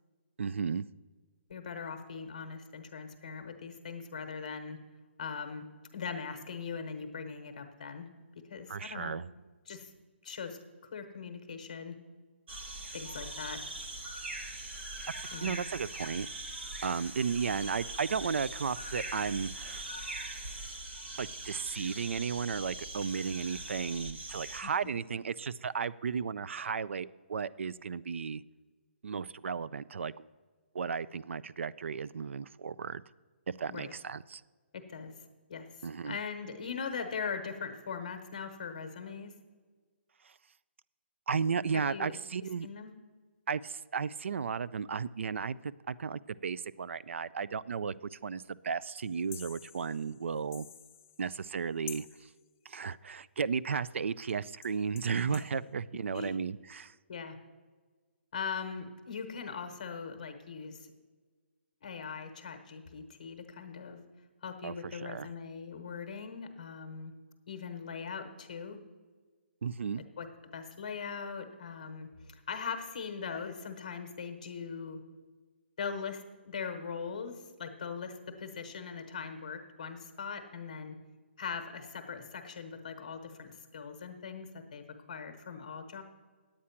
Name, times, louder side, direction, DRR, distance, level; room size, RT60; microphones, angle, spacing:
voice 1, 0.4-0.8 8.7-9.3 15.4-16.3 16.8-20.0 21.2-28.4 29.0-30.3 30.7-33.0 33.5-34.4 35.8-36.2 41.3-42.7 43.5-50.7 51.2-52.3 52.7-56.9 64.6-65.3 69.6-70.0, right 6 dB, 80° right, 18 dB, 0.3 m, -34 dB
voice 2, 1.5-4.8 5.2-5.7 5.9-8.1 8.3-9.2 9.7-9.9 10.2-10.6 10.9-12.0 12.9-13.6 15.3-15.6 24.6-24.9 33.7-33.9 34.7-35.1 35.5-35.7 36.0-39.3 41.7-42.1 42.6-42.9 55.3-55.4 56.1-56.3 57.1-57.4 58.3-60.9 61.8-64.0 64.4-67.1 67.5-68.8 70.0-75.0 75.8-81.0 81.4-86.0, left 6 dB, 35° left, 7 dB, 1.0 m, -40 dB
sound 1, 12.5-24.6, right 2 dB, 65° right, 1.5 m, -42 dB
sound 2, 48.9-51.6 51.9-52.4 54.3-54.4 54.6-55.5, left 9 dB, 15° left, 0.3 m, -50 dB
9.8 x 8.7 x 5.8 m, 1.4 s
hypercardioid pair, 180°, 7 cm